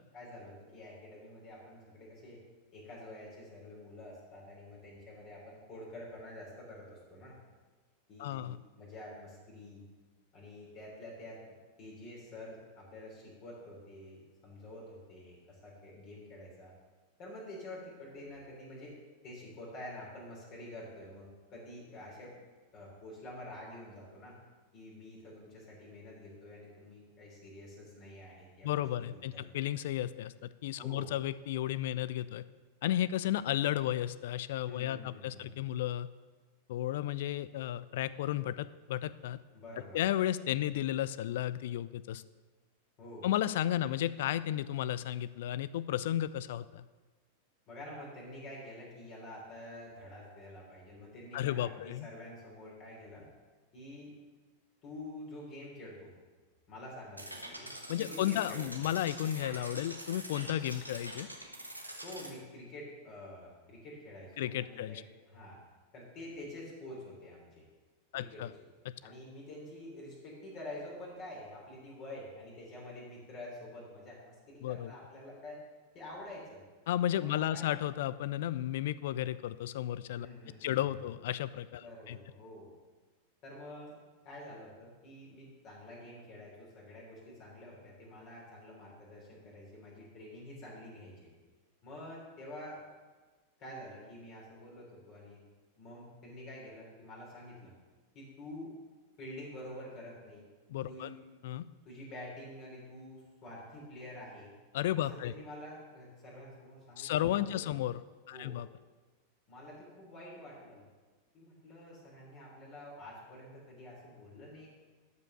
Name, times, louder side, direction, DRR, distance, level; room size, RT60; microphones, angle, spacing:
voice 1, 0.1-2.4 2.7-7.4 8.1-9.8 10.3-16.7 17.2-18.9 19.2-22.3 22.7-24.4 24.7-29.5 30.8-31.1 34.6-35.5 39.5-40.0 43.0-43.3 43.8-44.0 47.7-53.2 53.7-54.1 54.8-56.1 56.7-57.7 58.0-58.9 62.0-65.6 65.9-67.6 68.1-68.7 69.0-75.6 75.9-76.6 77.2-77.7 80.1-80.8 81.8-82.7 83.4-84.0 84.2-91.3 91.8-92.8 93.6-95.4 95.7-97.7 98.1-98.8 99.2-100.4 100.8-101.2 101.8-104.5 105.0-107.6 108.3-108.6 109.5-110.9 111.3-114.7, left 1 dB, 40° left, -4 dB, 3.4 m, -48 dB
voice 2, 8.2-8.6 28.6-30.3 30.6-32.4 32.8-36.1 36.7-39.4 39.9-42.2 43.2-46.8 51.3-52.1 57.9-61.3 64.4-65.0 68.1-68.5 74.6-74.9 76.9-80.3 80.6-82.2 100.7-101.1 101.4-101.6 104.7-105.3 107.0-108.0 108.3-108.7, left 12 dB, 55° left, 17 dB, 0.4 m, -33 dB
car bot, 57.2-62.3, right 1 dB, 90° right, 1.2 m, -45 dB
12.0 x 5.6 x 6.6 m, 1.3 s
figure-of-eight pair, 90°, 0 cm